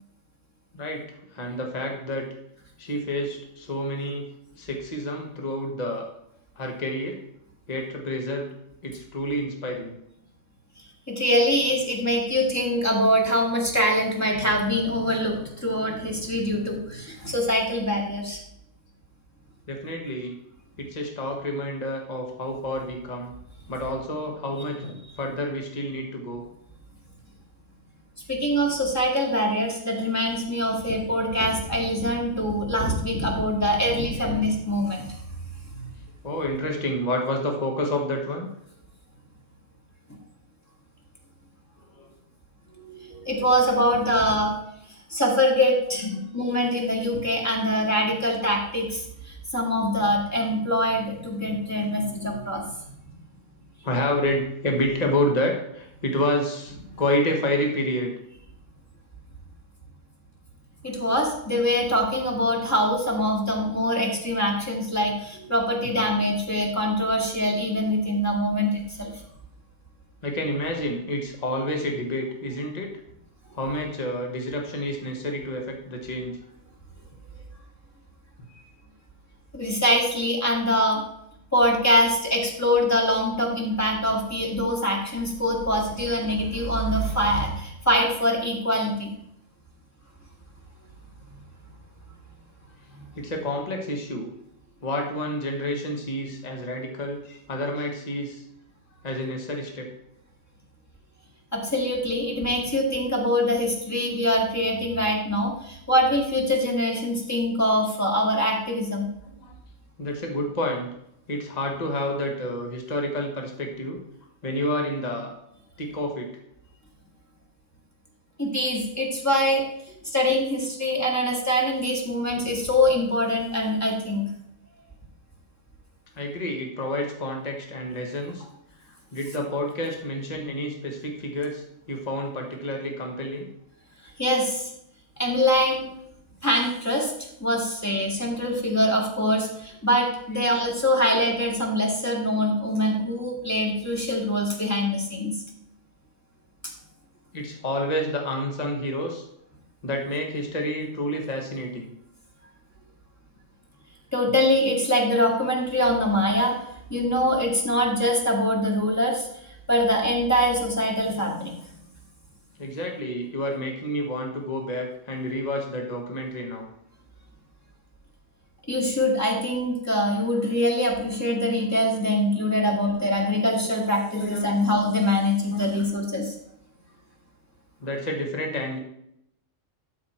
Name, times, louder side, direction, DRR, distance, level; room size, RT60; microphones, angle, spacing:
voice 1, 1.3-2.3 2.8-4.3 4.6-6.1 6.6-7.2 7.7-8.5 8.8-10.0 19.7-20.3 20.8-23.3 23.7-26.5 33.9-34.4 36.2-38.5 41.9-42.1 43.1-43.3 46.0-46.4 53.8-58.1 70.2-72.9 73.5-76.4 93.2-94.3 94.8-98.4 99.0-99.9 109.4-109.5 110.0-110.9 111.3-114.0 114.4-115.3 115.8-116.3 126.1-128.4 129.1-133.5 138.2-138.5 140.9-141.0 147.3-149.2 149.8-151.9 162.6-166.7 172.6-172.8 174.1-174.5 175.5-175.9 177.8-178.8, left 1 dB, 35° left, 2 dB, 1.3 m, -29 dB
voice 2, 11.1-18.4 28.3-35.2 35.7-35.9 42.8-44.5 45.1-46.1 46.3-53.0 60.8-69.1 79.5-81.0 81.5-89.1 92.9-93.1 101.5-109.1 118.4-119.6 120.1-124.3 134.2-134.7 135.2-135.9 136.4-137.1 137.4-145.3 154.1-156.6 156.9-159.3 159.7-161.7 168.7-176.3, equal, 10° left, -1 dB, 1.8 m, -24 dB
12.0 x 5.0 x 4.3 m, 0.75 s
omnidirectional pair, 1.3 m